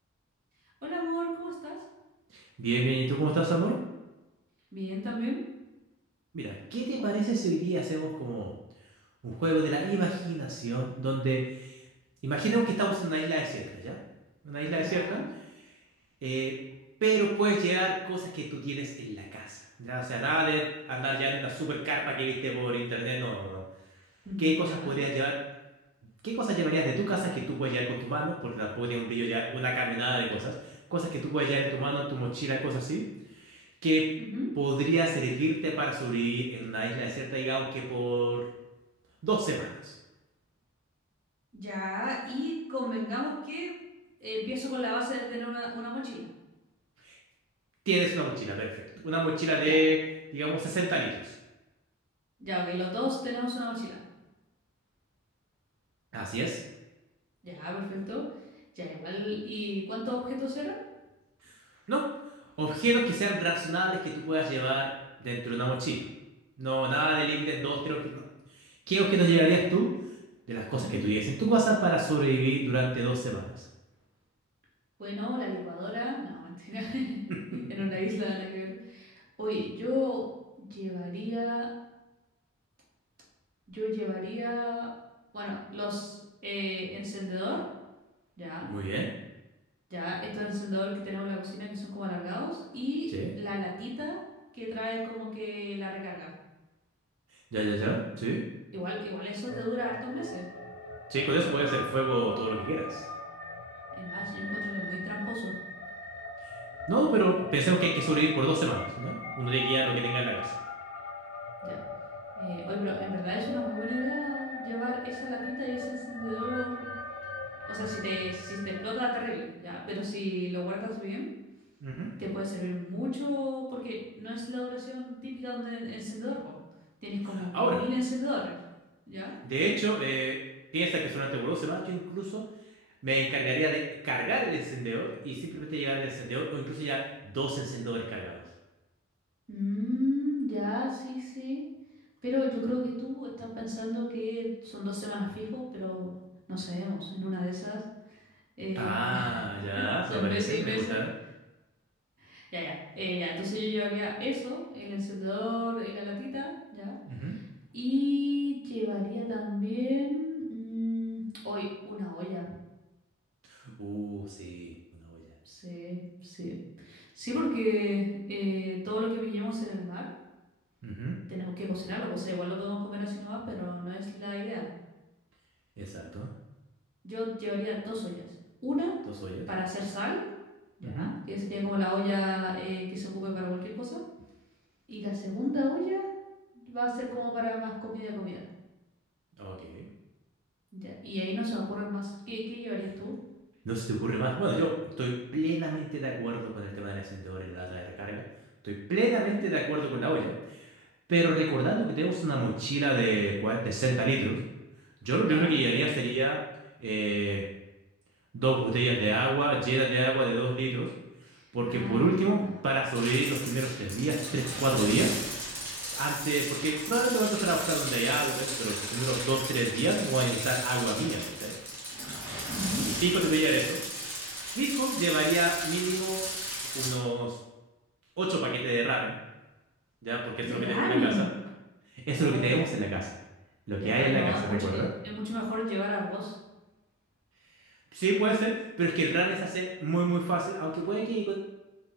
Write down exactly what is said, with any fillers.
Hola amor, ¿cómo estás? Bien, bien, ¿y tú cómo estás, amor? Bien, también. Mira, ¿qué te parece si hoy día hacemos como un juego de la imaginación donde imaginemos que estamos en una isla desierta, ¿ya? Una isla desierta, Ya. eh, pero puedes llevar cosas que tú tienes en la casa, ¿ya? O sea, nada de andar ya en la super carpa que viste por internet, no, no, no. ¿Qué cosas podrías llevar? ¿Qué cosas llevarías de tu casa que tú puedes llevar con tu mano? Porque tampoco tiene un brillo ya, una caminada de cosas. Cosas que tú puedes llevar en tu mano, en tu mochila, cosas así que Ujú. podría servirte para sobrevivir en una isla desierta, digamos que por dos semanas. Ya, y convengamos que eh, empiezo con la base de tener una, una mochila. Tienes una mochila, perfecto. Una mochila Ya, de, digamos, sesenta litros. ya, ok, los dos tenemos una mochila. Así es. Ya, perfecto. Ya, igual, ¿y cuántos objetos eran? No, objetos que sean razonables que tú puedas llevar dentro de una mochila. No, nada de límites, dos, tres objetos. No. ¿Qué objetos llevarías tú de las cosas que tuvieras en tu casa para sobrevivir durante dos semanas? Bueno, la licuadora, no, mentira, en una isla nada que ver. Oye, yo llevaría, yo llevaría, bueno, los eh, encendedor, ya. Muy bien. Ya, estos encendedores que tenemos en la cocina que son como alargados y Sí. la latita que trae como que la recarga. Ya, ya, ya. Sí. Igual, igual eso te dura hartos meses. Sí, con eso puedes hacer fuego todo lo que quieras. Es más, yo encuentro que es muy tramposo. No, pero pensemos que hay que sobrevivir por dos semanas, ¿no? Uno tiene que llevar lo que tenga en la casa. Ya. Eh, oye, pero en verdad es una muy buena idea llevar esa latita y ese encendedor. O sea, si te, si te explota, terrible, ya. Pero si lo guardas bien, te Ujú. puede servir mucho porque no es la duración típica de un encendedor, po. Tienes como mil Ahora, encendedores, ¿ya? de hecho, eh, piensa que solamente por dos semanas yo incluso me encargaría de cargar el encendedor y simplemente llevar el encendedor o incluso ya dos encendedores cargados. Mm, ya, sí, sí. Pero yo creo que tú estás pensando que son dos semanas fijos, pero no sabemos, en una de esas eh, Ah, ya, me son meses parece, y me meses. gusta. Ya, ya. Eh, ya, entonces yo llevaría eso, el encendedor y la latita, ¿ya? Ujú. Y llevaría también mm, hoy una olla. Uh, sí, una olla. Sí, sí. Sí, porque eh, todo lo que pillemos en el mar Ujú. tenemos que cocinarlo. O sea, igual lo podemos comer así nomás, pero no es la idea. Exacto. Yo llevaría dos ollas. Una Dos ollas. para hacer sal, Ujú. ¿ya? Que sería como la olla eh, que se ocupe para cualquier cosa. Y la segunda olla va a ser como para más comida, comida. Ok. ¿Ya? Y ahí no se me ocurren más. ¿Qué, qué llevarías tú? ¿No se te ocurre más? Bueno, yo estoy plenamente de acuerdo con el tema del encendedor en la lata de recarga. Estoy plenamente de acuerdo con la olla. Pero recordando que tenemos una mochila de, ¿cuál? De sesenta litros, yo lo primero que ¿Ya? llevaría sería eh, dos botellas de agua, llenas de agua de dos litros. Porque por último, Ah, para sobrevivir los primeros tres días, tres, cuatro días, antes, porque probablemente vamos a empezar a buscar donde hay agua, pero los primeros dos, tres días no voy a necesitar agua mía, ¿cachai? ujú. Fijo te veía eso. Fijo llevaría mínimo unos ocho paquetes de ramen, ¿ya? Porque eso es De lo que tenemos en la ramen. casa. Eso es lo que tenemos en la casa. Lo que hay Ya, en la no, es casa, mucho, es, ¿recuerda? es mucho mejor llevar arroz. Sí, puede ser, pero es que el ramen se hace muy, muy fácil, aunque puede que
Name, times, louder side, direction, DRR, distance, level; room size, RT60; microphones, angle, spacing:
voice 1, 0.8-1.8 4.7-5.4 14.7-15.2 24.2-24.9 34.2-34.5 41.5-43.7 44.2-46.3 49.6-49.8 52.4-54.0 57.4-58.2 58.8-60.8 70.7-71.0 75.0-77.2 77.5-80.2 80.6-81.7 83.7-84.9 85.3-86.2 86.4-87.6 88.4-88.7 89.9-93.1 93.3-94.2 94.6-96.3 98.7-100.5 104.0-105.5 111.6-111.8 112.4-116.9 117.7-121.3 122.2-126.6 127.0-128.6 129.1-129.7 139.5-141.7 142.2-146.1 146.5-147.8 148.6-149.4 149.8-151.0 152.2-157.0 157.3-157.4 157.7-162.5 165.5-166.5 166.8-170.1 171.3-174.7 177.0-178.2 178.6-178.9 179.5-180.3 180.8-184.0 184.9-186.1 186.5-188.4 190.7-193.1 199.2-199.5 205.2-205.5 211.7-212.5 222.5-222.9 230.4-231.3 232.1-232.5 233.7-236.3, left 1 dB, 45° right, -4 dB, 1.0 m, -33 dB
voice 2, 2.3-3.8 6.3-8.5 9.2-11.8 12.2-14.0 14.4-15.2 16.2-16.5 17.0-23.6 24.4-25.4 26.2-33.0 33.3-34.0 34.6-38.4 39.2-39.9 47.0-47.2 47.9-50.0 50.3-51.3 56.1-56.6 61.4-61.5 61.9-62.0 62.6-64.9 65.2-66.0 66.6-68.2 68.6-69.9 70.5-73.6 88.6-89.1 93.1-93.3 97.5-98.4 101.1-103.0 106.4-106.5 106.9-110.5 121.8-122.1 127.5-127.8 129.4-130.4 130.7-132.4 133.0-137.0 137.3-138.4 148.8-151.1 157.1-157.4 163.5-164.7 165.0-165.2 170.8-171.1 175.8-176.3 179.2-179.5 180.8-181.1 189.4-189.9 193.6-198.2 198.6-200.7 201.1-204.4 205.0-206.4 206.8-207.5 208.3-210.9 211.5-212.4 212.6-215.6 215.9-221.6 223.0-223.8 224.4-226.2 226.7-227.4 228.2-229.2 230.0-231.3 232.1-233.1 233.7-234.9 237.9-241.3, right 2 dB, 75° right, 0 dB, 0.4 m, -29 dB
sound 1, 99.5-118.9, left 2 dB, 90° left, 0.4 m, -39 dB
sound 2, 212.9-226.9, right 1 dB, 10° right, 0.7 m, -36 dB
3.8 x 2.2 x 3.5 m, 1.0 s
head